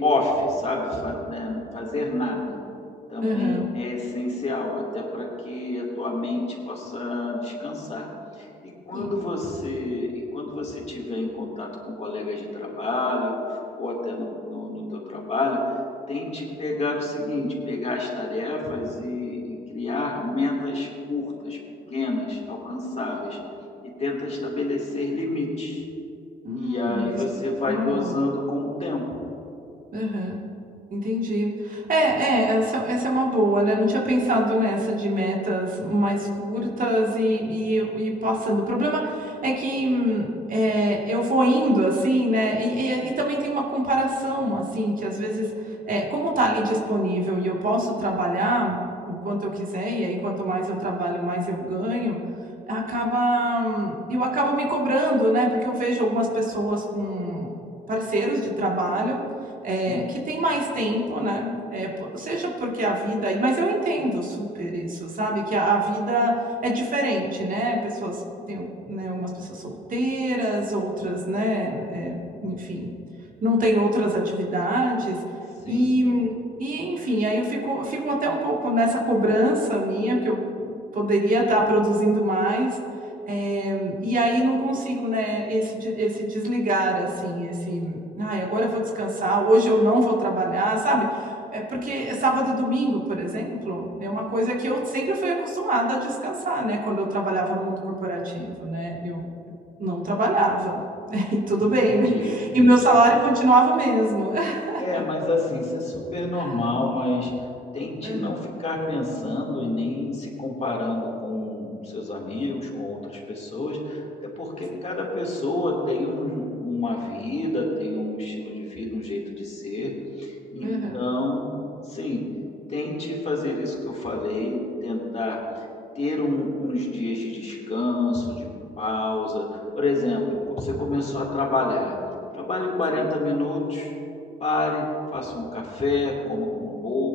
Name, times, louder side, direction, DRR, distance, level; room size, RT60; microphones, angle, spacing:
voice 1, 0.0-2.5 3.1-8.1 8.4-15.6 16.1-21.6 21.9-23.4 23.8-25.8 26.6-29.0 59.9-60.0 75.6-75.9 101.6-102.7 104.8-107.3 107.7-114.1 114.4-119.9 120.2-121.5 121.9-122.2 122.7-125.7 125.9-128.5 128.8-131.9 132.3-133.9 134.4-137.1, left 2 dB, 40° left, -2 dB, 3.0 m, -28 dB
voice 2, 3.2-3.7 8.9-9.1 22.9-23.0 26.4-27.2 27.6-28.1 29.9-30.4 30.9-48.8 49.1-52.2 52.7-57.5 57.9-59.2 59.6-66.3 66.6-68.2 68.5-72.9 73.4-75.2 75.7-82.8 83.3-99.3 99.8-100.8 101.1-105.0 106.3-106.6 108.0-108.4 120.6-121.0, right 1 dB, 55° right, -2 dB, 2.3 m, -24 dB
17.0 x 10.5 x 2.8 m, 2.8 s
supercardioid pair, 65°, 17 cm